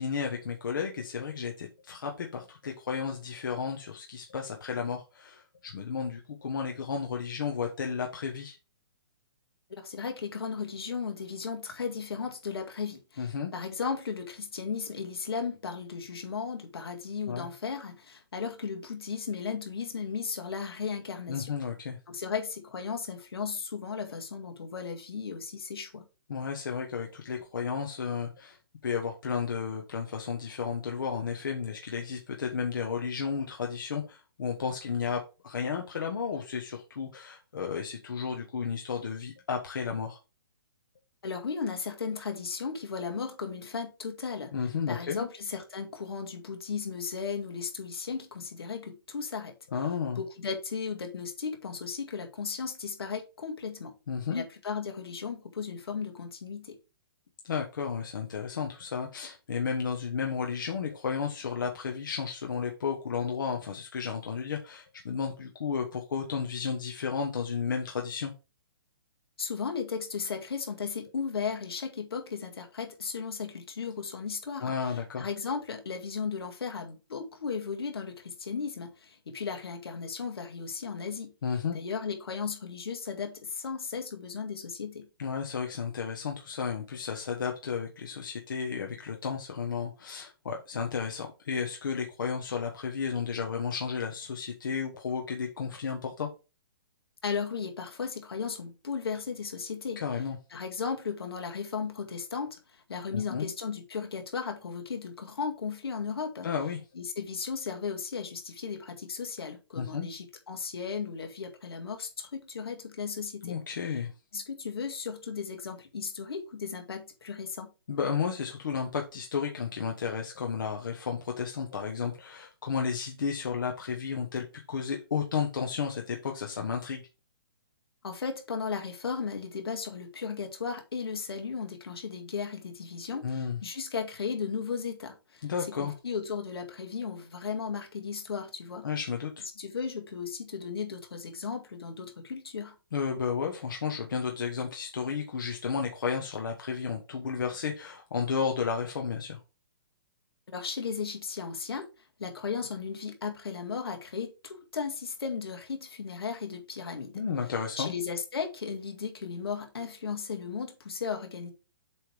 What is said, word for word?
dîner avec mes collègues et c'est vrai que j'ai été frappé par toutes les croyances différentes sur ce qui se passe après la mort. Je me demande du coup comment les grandes religions voient-elles l'après-vie? Alors c'est vrai que les grandes religions ont des visions très différentes de l'après-vie. Mhm. Par exemple, le christianisme et l'islam parlent de jugement, de paradis ou Ouais. d'enfer, alors que le bouddhisme et l'hindouisme misent sur la réincarnation. Mhm, ok. Donc c'est vrai que ces croyances influencent souvent la façon dont on voit la vie et aussi ses choix. Ouais, c'est vrai qu'avec toutes les croyances, euh, il peut y avoir plein de, plein de façons différentes de le voir, en effet. Mais est-ce qu'il existe peut-être même des religions ou traditions où on pense qu'il n'y a rien après la mort, ou c'est surtout, euh, et c'est toujours du coup une histoire de vie après la mort? Alors oui, on a certaines traditions qui voient la mort comme une fin totale. Mhm, Par ok. exemple, certains courants du bouddhisme zen ou les stoïciens qui considéraient que tout s'arrête. Ah, Beaucoup d'athées ou d'agnostiques pensent aussi que la conscience disparaît complètement. Mais la mhm. plupart des religions proposent une forme de continuité. D'accord, ouais, c'est intéressant tout ça. Mais même dans une même religion, les croyances sur l'après-vie changent selon l'époque ou l'endroit. Enfin, c'est ce que j'ai entendu dire. Je me demande du coup euh, pourquoi autant de visions différentes dans une même tradition. Souvent, les textes sacrés sont assez ouverts et chaque époque les interprète selon sa culture ou son histoire. Ah, Par d'accord. exemple, la vision de l'enfer a beaucoup évolué dans le christianisme, et puis la réincarnation varie aussi en Asie. Mhm. D'ailleurs, les croyances religieuses s'adaptent sans cesse aux besoins des sociétés. Ouais, c'est vrai que c'est intéressant tout ça, et en plus ça s'adapte avec les sociétés et avec le temps, c'est vraiment... Ouais, c'est intéressant. Et est-ce que les croyances sur l'après-vie, elles ont déjà vraiment changé la société ou provoqué des conflits importants? Alors oui, et parfois ces croyances ont bouleversé des sociétés. Carrément. Par exemple, pendant la réforme protestante, la remise en Mhm. question du purgatoire a provoqué de grands conflits en Europe. Ah oui. Et ces visions servaient aussi à justifier des pratiques sociales, comme en Mhm. Égypte ancienne où la vie après la mort structurait toute la société. Ok. Est-ce que tu veux surtout des exemples historiques ou des impacts plus récents? Bah moi, c'est surtout l'impact historique hein, qui m'intéresse, comme la réforme protestante par exemple. Comment les idées sur l'après-vie ont-elles pu causer autant de tensions à cette époque, ça, ça m'intrigue. En fait, pendant la Réforme, les débats sur le purgatoire et le salut ont déclenché des guerres et des divisions, Hmm. jusqu'à créer de nouveaux États. Ces D'accord. conflits autour de l'après-vie ont vraiment marqué l'histoire, tu vois. Ouais, je me doute. Si tu veux, je peux aussi te donner d'autres exemples dans d'autres cultures. Euh, bah ouais, franchement, je vois bien d'autres exemples historiques où justement les croyances sur l'après-vie ont tout bouleversé, en dehors de la réforme, bien sûr. Alors chez les Égyptiens anciens, la croyance en une vie après la mort a créé tout un système de rites funéraires et de pyramides. Hmm, Chez intéressant. les Aztèques, l'idée que les morts influençaient le monde poussait à organiser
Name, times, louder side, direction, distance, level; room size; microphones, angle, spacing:
voice 1, 0.0-8.6 13.2-13.5 17.3-17.5 21.3-22.0 26.3-28.6 28.8-40.2 44.5-45.3 49.7-50.2 54.1-54.4 57.4-68.3 74.6-75.2 81.4-81.8 85.2-96.3 100.0-100.4 103.1-103.5 106.4-106.8 109.8-110.1 113.4-114.1 117.9-127.0 133.2-133.6 135.4-136.0 138.8-139.4 142.9-149.4 157.1-157.9, left 6 dB, 60° left, 1.2 m, -33 dB
voice 2, 9.7-21.5 22.1-26.1 41.2-44.5 44.9-49.5 50.2-53.9 54.3-56.8 69.4-81.3 81.7-85.1 97.2-100.0 100.5-106.5 107.0-113.6 114.3-117.7 128.0-138.9 139.6-142.8 150.5-151.9 152.2-157.2 157.8-161.5, left 5 dB, 80° left, 2.0 m, -35 dB
7.6 x 3.4 x 4.7 m
hypercardioid pair, 175°, 13 cm